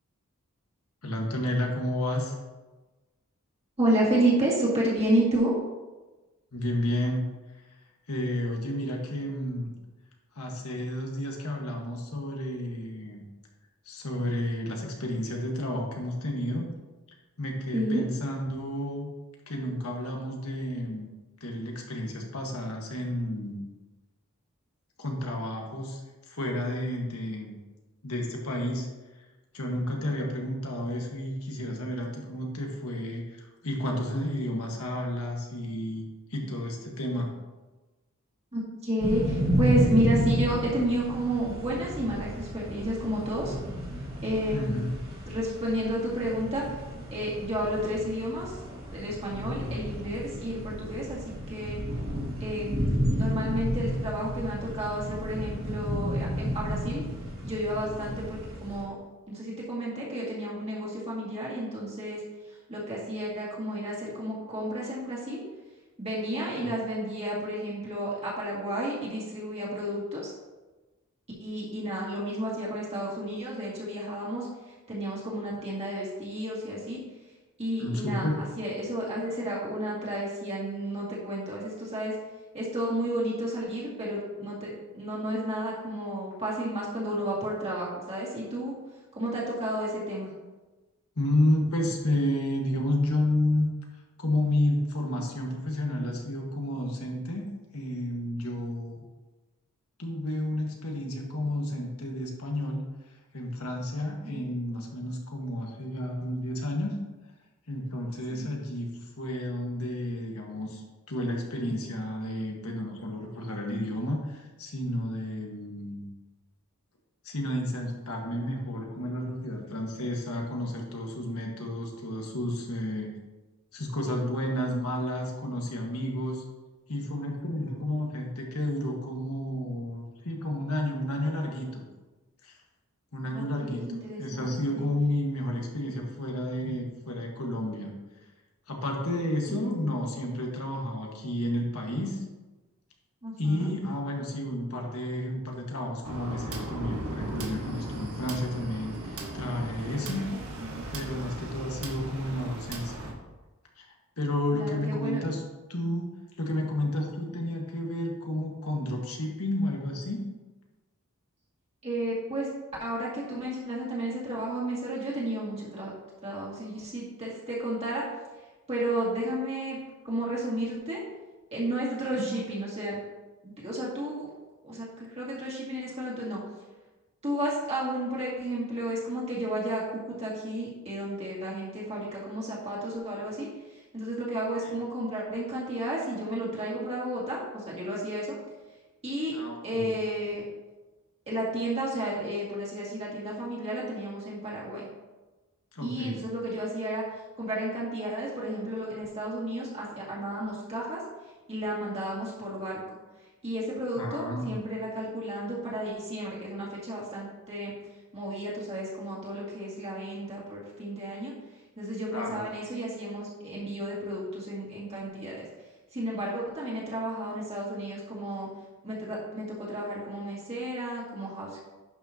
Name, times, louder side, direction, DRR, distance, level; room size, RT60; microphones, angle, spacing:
voice 1, 1.0-2.3 6.5-7.3 8.1-9.8 10.3-13.3 13.8-16.7 17.4-19.1 19.5-21.1 21.4-23.6 25.0-26.0 26.3-27.6 28.0-28.9 29.5-37.4 44.5-44.9 49.4-49.7 66.3-66.7 77.8-78.4 91.2-93.7 94.2-99.0 100.0-102.8 103.3-107.0 107.7-108.9 109.2-110.8 111.1-116.1 117.2-123.1 123.7-126.4 126.9-131.9 132.4-132.5 133.1-137.9 138.7-142.2 143.4-150.3 150.9-153.1 153.8-153.9 154.2-155.4 155.7-156.1 156.4-160.3 172.0-172.3 184.6-184.8 189.3-189.9 195.7-196.2 203.9-204.5 212.1-212.4, left 1 dB, 85° left, 0 dB, 1.6 m, -31 dB
voice 2, 3.8-5.6 17.7-18.0 38.5-43.5 44.2-44.7 45.3-46.8 47.1-48.6 48.9-51.8 52.4-57.0 57.4-59.0 59.3-65.4 66.0-70.3 71.4-77.0 77.6-82.2 82.5-88.7 89.1-90.3 104.2-104.5 108.3-108.5 133.3-134.9 139.5-139.6 143.2-143.7 150.6-150.9 154.5-155.2 161.8-162.5 162.8-165.9 166.2-168.0 168.7-169.8 170.0-171.0 171.5-173.0 173.4-174.3 174.6-176.4 177.2-188.4 189.0-189.3 189.6-190.4 191.3-194.9 195.8-201.0 201.5-202.8 203.4-207.7 208.1-211.3 211.8-215.4 215.9-218.5 218.8-221.6, right 1 dB, 30° right, -7 dB, 2.3 m, -31 dB
sound 1, 39.0-58.8, equal, 45° right, 2.5 m, -32 dB
sound 2, 146.0-153.1, right 1 dB, 85° right, 1.4 m, -37 dB
11.0 x 6.2 x 2.9 m, 1.2 s
head